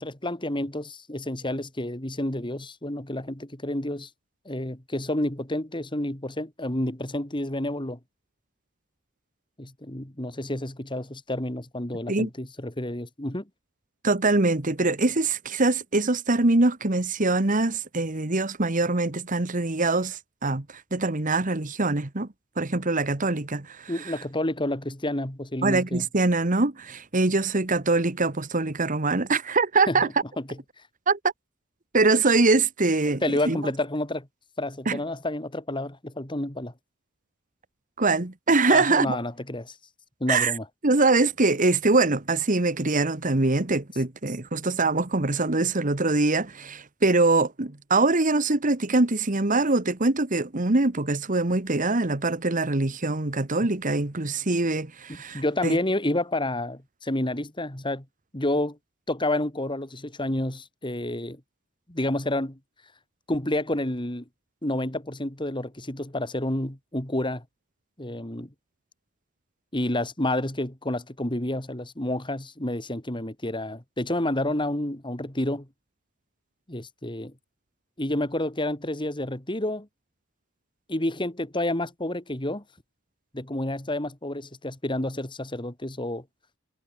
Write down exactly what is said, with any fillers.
tres planteamientos esenciales que dicen de Dios. Bueno, que la gente que cree en Dios, eh, que es omnipotente, es omnipresente y es benévolo. Este, no sé si has escuchado esos términos cuando la sí. gente se refiere a Dios. Uh-huh. Totalmente, pero esos, quizás esos términos que mencionas eh, de Dios mayormente están ligados a determinadas religiones, ¿no? Por ejemplo, la católica. La católica o la cristiana, posiblemente. O la cristiana, ¿no? Eh, yo soy católica apostólica romana. Okay. Pero soy este... Te lo iba a completar con otra frase, pero no, está bien, otra palabra, le faltó una palabra. ¿Cuál? No, no, no te creas, una broma. Tú sabes que, este, bueno, así me criaron también, te, te, justo estábamos conversando de eso el otro día, pero ahora ya no soy practicante y sin embargo te cuento que una época estuve muy pegada a la parte de la religión católica, inclusive... Yo también eh, iba para seminarista, o sea, yo tocaba en un coro a los dieciocho años, eh, digamos, era, cumplía con el noventa por ciento de los requisitos para ser un, un cura. Eh, y las madres que, con las que convivía, o sea, las monjas, me decían que me metiera. De hecho, me mandaron a un, a un retiro. Este, y yo me acuerdo que eran tres días de retiro. Y vi gente todavía más pobre que yo, de comunidades todavía más pobres, este, aspirando a ser sacerdotes o,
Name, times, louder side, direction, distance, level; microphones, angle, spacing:
voice 1, 0.0-4.1 4.5-8.0 9.6-13.5 23.9-26.0 29.9-30.0 33.2-34.3 34.6-36.7 38.7-39.7 40.2-40.6 55.1-58.1 58.3-58.8 59.1-61.4 61.9-62.6 63.3-64.2 64.6-67.4 68.0-68.5 69.7-75.7 76.7-77.3 78.0-79.9 80.9-82.6 83.3-86.2, left 1 dB, 25° left, 2.5 m, -29 dB
voice 2, 14.0-22.3 22.6-24.2 25.6-30.1 31.1-31.2 31.9-33.6 34.8-35.0 38.0-39.2 40.3-40.6 40.8-55.8, right 3 dB, 40° right, 1.4 m, -23 dB
head